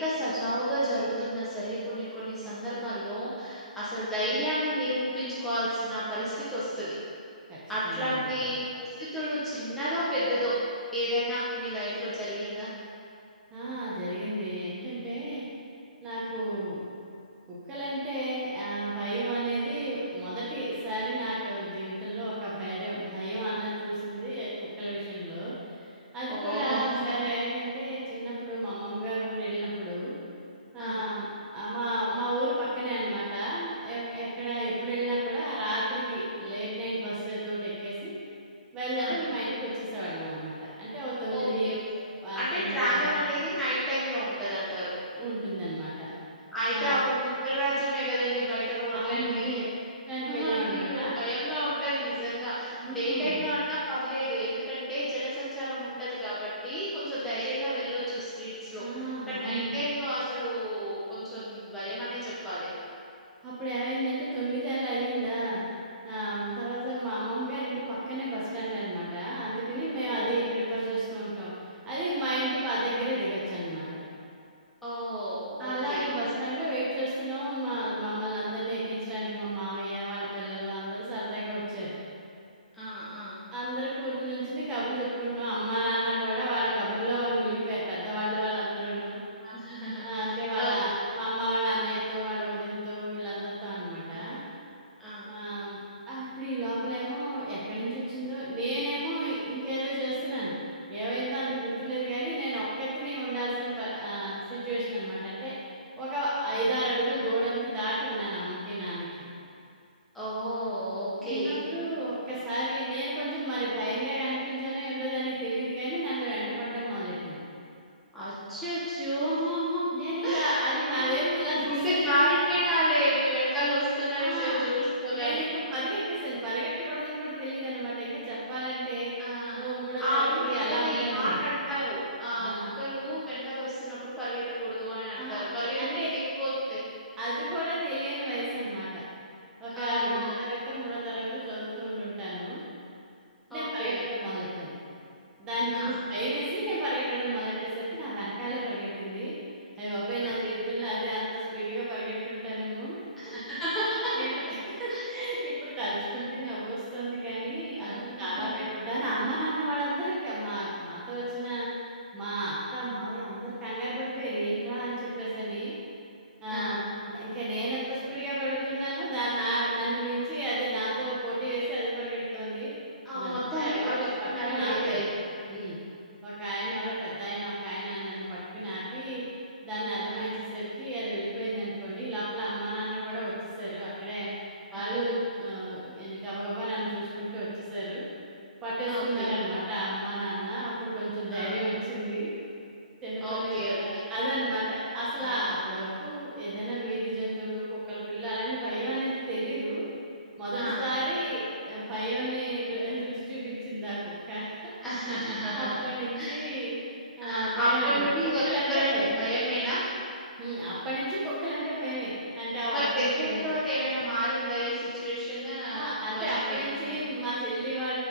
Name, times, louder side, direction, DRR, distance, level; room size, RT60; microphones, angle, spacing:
voice 1, 0.0-6.9 7.7-10.5 10.9-12.7 26.3-27.1 30.8-31.1 39.0-39.2 41.3-41.8 42.3-44.9 46.5-49.7 50.2-62.7 66.3-66.6 70.1-70.3 74.8-76.1 82.7-83.4 89.4-90.1 90.5-91.0 95.0-95.3 110.1-111.6 118.1-119.9 120.2-120.6 120.9-125.5 129.2-132.5 132.8-136.1 136.4-136.8 139.8-140.4 143.5-144.0 145.7-146.0 150.2-150.4 153.2-154.1 154.9-155.0 156.1-156.3 157.8-158.5 166.5-166.9 173.0-173.9 174.2-175.1 175.4-175.6 180.1-180.2 184.7-185.0 188.9-189.4 191.3-191.6 193.2-194.0 195.2-195.4 200.6-200.9 204.8-205.8 206.2-206.4 207.2-208.4 208.7-209.8 212.7-217.0, equal, 5° left, -12 dB, 1.5 m, -31 dB
voice 2, 7.8-8.5 13.5-15.5 16.0-16.8 17.5-25.5 26.1-30.1 30.7-31.3 31.5-38.1 38.7-41.8 42.2-43.1 45.1-46.1 46.7-47.0 48.9-49.7 50.1-51.1 52.8-53.4 58.8-59.8 63.4-65.6 66.0-71.5 71.8-74.0 75.6-81.9 83.5-89.2 90.0-94.4 95.2-95.8 96.1-100.5 100.9-105.5 106.0-109.3 111.2-117.4 119.9-122.3 124.2-124.7 125.1-129.1 129.5-131.4 132.4-132.8 135.2-135.4 135.8-136.1 137.2-139.0 139.6-142.6 143.5-144.8 145.4-149.3 149.8-153.0 154.1-161.7 162.1-165.7 166.4-172.7 173.1-175.0 175.5-175.8 176.2-179.2 179.6-184.3 184.7-188.1 188.6-192.3 193.0-199.8 200.4-204.7 205.0-206.8 207.2-208.1 208.4-209.1 210.4-213.4 215.7-218.0, right 1 dB, 15° right, -8 dB, 1.5 m, -32 dB
6.9 x 6.4 x 5.0 m, 2.4 s
hypercardioid pair, 160°, 5 cm